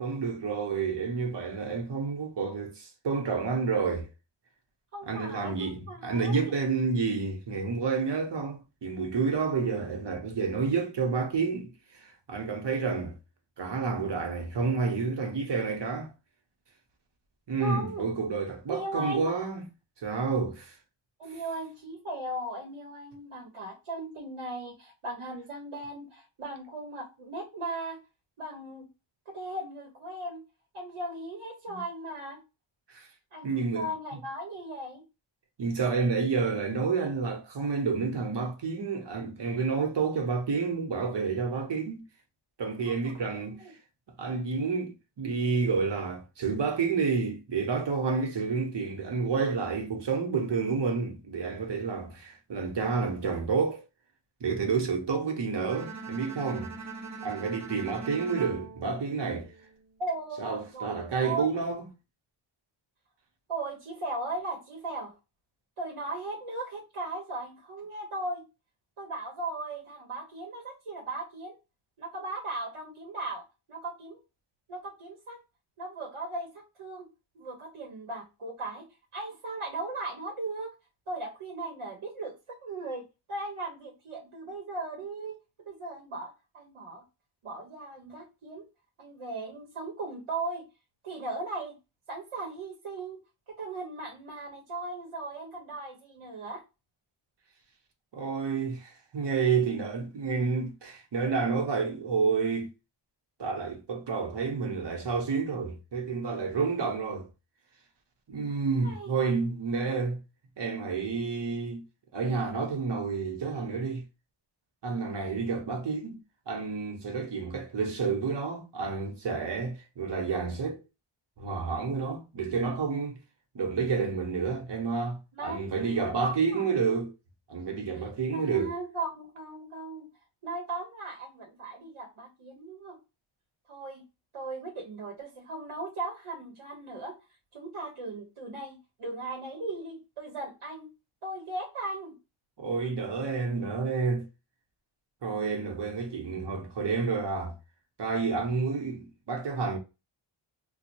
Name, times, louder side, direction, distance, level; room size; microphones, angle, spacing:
voice 1, 0.0-4.1 5.1-11.7 12.0-13.1 13.6-16.1 17.5-19.7 20.0-20.7 31.7-31.8 32.9-33.1 33.4-33.9 35.6-42.0 42.6-43.6 44.2-53.8 54.4-56.7 57.2-59.5 60.4-61.8 98.1-102.7 103.4-107.3 108.3-110.2 110.6-111.8 112.1-114.0 114.8-116.2 116.5-120.8 121.4-123.2 123.5-127.1 127.5-128.7 142.6-144.2 145.2-147.5 148.0-149.8, right 5 dB, 55° right, 1.0 m, -29 dB
voice 2, 4.9-6.5 17.6-18.0 18.7-19.3 21.2-28.0 28.4-28.9 29.3-30.4 30.7-32.4 33.3-35.0 42.9-43.1 60.0-61.6 63.5-65.2 65.8-68.4 69.0-71.6 72.0-73.4 73.7-74.2 74.7-75.4 75.8-77.1 77.3-78.9 79.1-80.7 81.1-87.0 87.4-88.7 89.0-90.7 91.0-91.8 92.1-93.2 93.5-96.6 108.8-109.1 125.3-126.6 128.3-130.0 130.4-133.0 133.7-134.0 134.3-137.1 137.5-140.9 141.2-142.2, right 2 dB, 85° right, 1.1 m, -37 dB
Bowed string instrument, 55.7-59.8, right 4 dB, 35° right, 0.8 m, -42 dB
4.4 x 2.4 x 2.6 m
wide cardioid pair, 180°, 49 cm